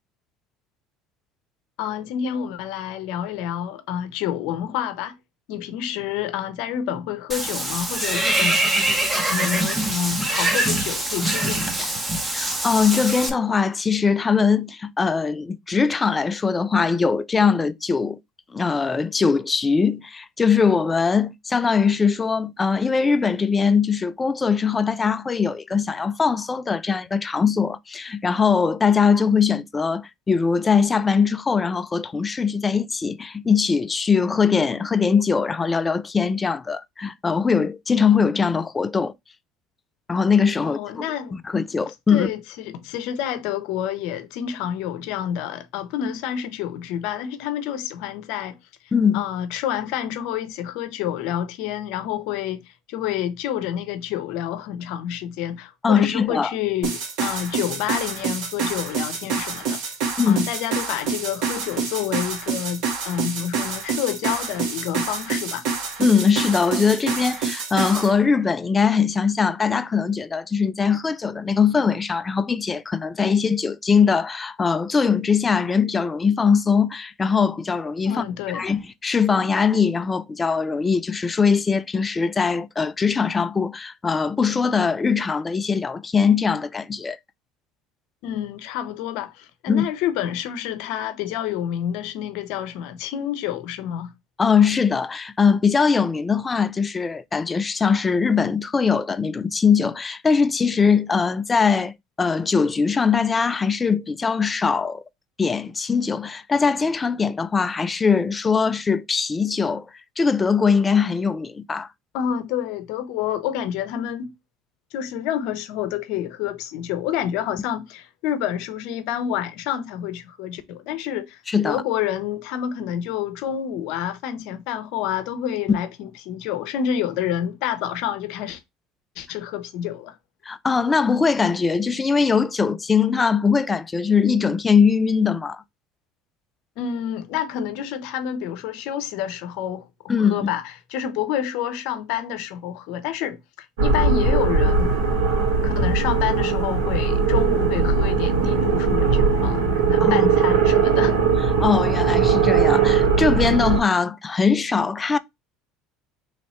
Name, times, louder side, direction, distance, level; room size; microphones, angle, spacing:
voice 1, 1.8-5.1 5.5-8.5 9.2-11.9 40.6-41.4 42.1-48.6 49.1-59.9 60.2-65.6 78.0-78.6 88.2-94.1 112.1-114.3 114.9-121.4 121.6-128.6 129.2-130.2 136.8-145.0 145.6-151.5, left 10 dB, 70° left, 0.7 m, -28 dB
Water / Bathtub (filling or washing), 7.3-13.3, right 1 dB, 15° right, 0.9 m, -23 dB
voice 2, 12.3-18.2 18.5-39.1 40.1-41.1 41.3-42.3 48.9-49.3 55.8-56.5 60.2-60.4 66.0-78.2 78.5-87.2 89.7-89.8 94.4-105.0 105.4-109.9 110.2-111.9 121.5-121.8 130.5-135.6 140.1-140.5 150.0-150.3 151.6-155.2, left 5 dB, 20° left, 0.3 m, -21 dB
sound 1, 56.8-68.1, right 5 dB, 70° right, 1.5 m, -27 dB
sound 2, 143.8-153.8, right 5 dB, 85° right, 1.5 m, -19 dB
3.2 x 3.0 x 4.2 m
supercardioid pair, 110°, 0 cm